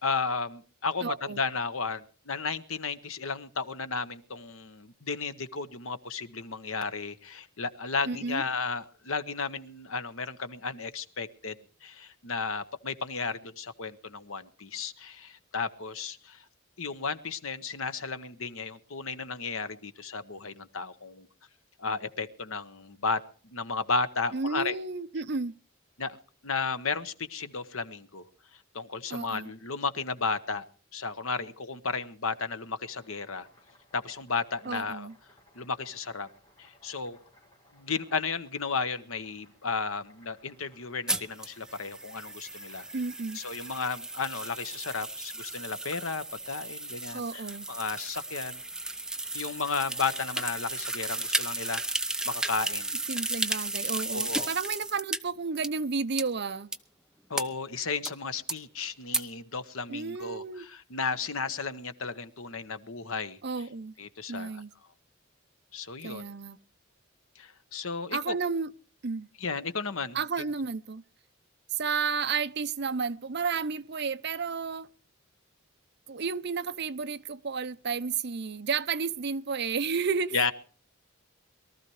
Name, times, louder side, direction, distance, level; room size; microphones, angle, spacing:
voice 1, 0.0-11.6 11.8-16.4 16.8-21.3 21.8-23.2 23.4-24.7 26.0-26.2 26.4-28.2 28.7-30.6 30.9-33.5 33.9-35.1 35.5-36.3 36.6-37.2 37.7-42.8 43.3-48.6 49.3-51.8 52.2-52.9 54.1-54.5 57.3-63.4 64.0-64.6 65.7-66.3 67.4-68.4 69.4-70.5 80.3-80.5, left 4 dB, 80° left, 1.2 m, -33 dB
voice 2, 1.0-1.4 8.0-8.4 24.3-25.5 29.1-29.5 34.7-35.1 42.9-43.4 47.1-47.7 53.1-56.7 59.9-60.7 63.4-63.9 64.3-64.7 66.0-66.6 68.1-68.7 69.0-69.3 70.1-71.0 71.7-74.9 76.1-80.5, right 5 dB, 55° right, 0.7 m, -32 dB
Boiling, 32.7-46.5, left 1 dB, 20° left, 6.6 m, -63 dB
sound 1, 41.1-55.2 55.6-55.7 56.2-56.3 56.7-56.8 57.4-57.5 58.1-58.2 58.5-58.6 59.1-59.2, right 2 dB, 5° right, 0.6 m, -34 dB
22.5 x 14.0 x 3.2 m
head